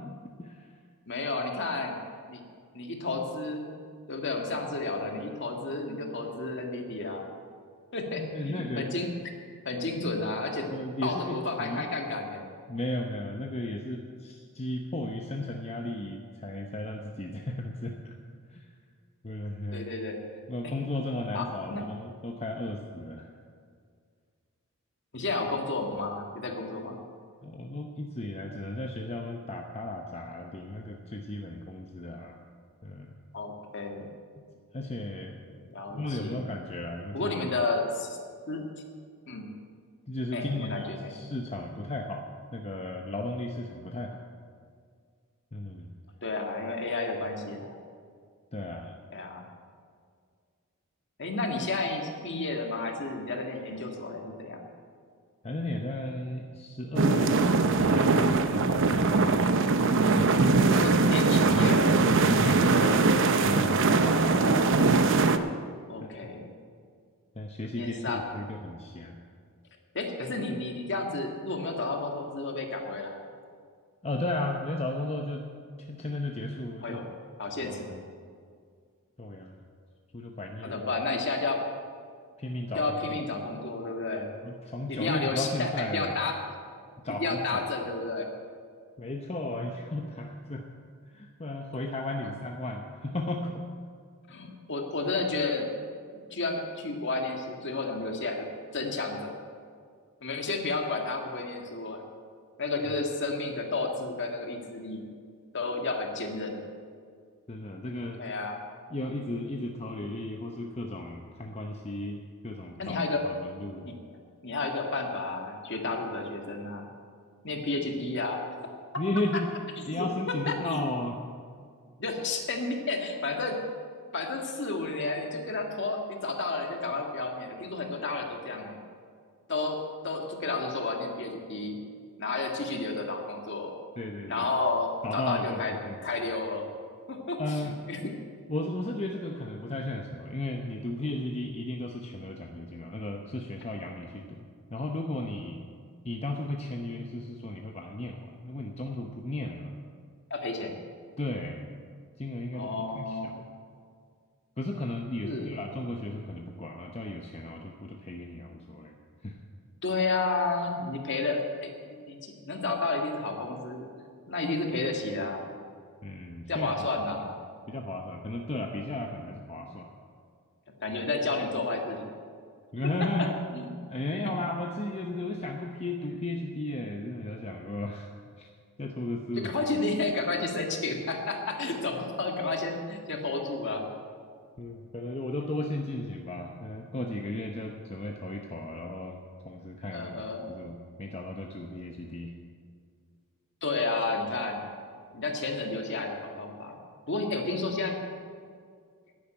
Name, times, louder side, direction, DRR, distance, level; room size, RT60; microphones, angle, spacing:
voice 1, 1.1-2.0 2.3-2.4 2.7-3.6 4.1-7.3 7.9-9.1 9.7-10.7 11.0-12.5 19.7-20.2 20.6-20.7 21.3-21.8 25.1-27.0 33.3-34.1 35.6-36.4 37.1-38.2 38.5-38.6 39.3-39.5 40.3-41.1 46.2-47.7 49.1-49.5 51.2-54.6 60.7-61.9 62.4-63.1 63.9-64.8 65.9-66.5 67.8-68.2 69.9-73.2 76.8-77.1 77.4-78.0 80.6-81.6 82.8-84.3 84.9-86.4 87.2-88.3 92.2-92.3 94.3-95.7 96.3-98.5 98.7-99.3 100.2-102.0 102.6-105.0 105.5-106.6 108.2-108.6 112.8-113.2 113.8-113.9 114.4-116.9 117.4-118.5 119.9-120.1 120.5-120.8 122.0-123.6 124.1-128.8 129.5-129.8 130.0-131.8 132.2-133.7 134.3-136.7 137.1-138.1 150.3-150.7 152.5-153.3 155.2-155.8 159.8-163.9 164.3-165.5 166.5-167.4 170.8-172.0 173.5-173.7 179.4-183.9 189.9-190.5 193.6-194.7 195.1-196.8 197.1-198.0, left 3 dB, 55° left, 3 dB, 1.8 m, -31 dB
voice 2, 8.2-8.9 9.9-10.0 10.7-11.8 12.7-18.1 18.5-18.7 19.2-19.9 20.5-23.3 27.4-32.4 32.8-33.2 34.7-35.4 35.9-37.3 40.1-42.2 42.5-44.2 45.5-45.9 48.5-49.0 55.4-59.3 60.2-60.4 62.2-62.8 63.4-64.4 66.0-66.3 67.3-69.2 74.0-75.5 75.9-77.0 77.6-78.0 79.2-79.6 80.1-80.8 82.4-83.2 84.4-86.2 87.0-87.6 89.0-90.7 91.1-93.7 102.9-103.0 107.5-108.2 108.9-113.0 113.3-113.9 119.0-119.5 119.9-121.2 134.0-134.5 135.0-136.0 137.4-137.8 138.5-144.5 144.7-145.6 146.0-149.7 151.2-151.7 152.2-153.4 154.6-159.4 166.0-166.9 167.7-169.9 172.7-173.4 173.9-178.1 178.4-178.5 178.8-179.5 184.6-190.1 190.5-192.3, left 1 dB, 30° left, 2 dB, 0.8 m, -35 dB
sound 1, 57.0-65.4, right 3 dB, 60° right, 0.7 m, -22 dB
11.0 x 10.5 x 8.8 m, 2.1 s
head